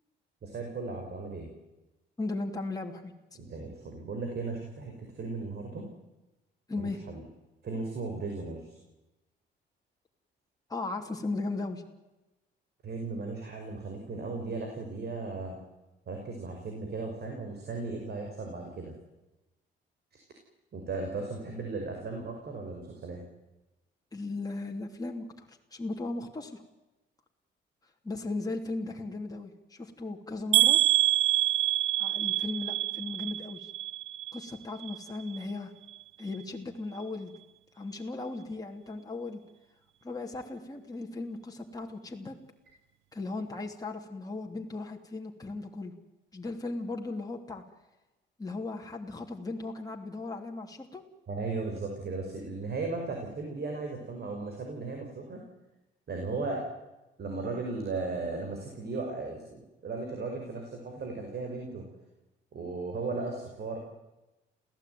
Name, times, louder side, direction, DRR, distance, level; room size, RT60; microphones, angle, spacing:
voice 1, 0.4-1.5 3.4-5.9 6.8-7.2 7.6-8.8 12.8-15.6 16.1-18.9 20.7-23.2 51.3-55.4 56.1-56.6 57.2-61.9 62.5-63.8, right 3 dB, 55° right, 2 dB, 5.5 m, -36 dB
voice 2, 2.2-3.1 6.7-7.0 10.7-11.8 24.1-26.6 27.8-30.8 32.0-33.7 34.3-35.7 36.2-37.3 37.7-39.4 40.0-42.4 43.1-45.9 46.3-47.6 48.4-51.0, left 3 dB, 20° left, 1 dB, 3.0 m, -37 dB
sound 1, 30.5-34.5 34.8-35.4 35.9-36.0 36.4-36.5, right 15 dB, 85° right, 0.9 m, -26 dB
28.0 x 16.5 x 9.4 m, 1.0 s
cardioid pair, 90°, 20 cm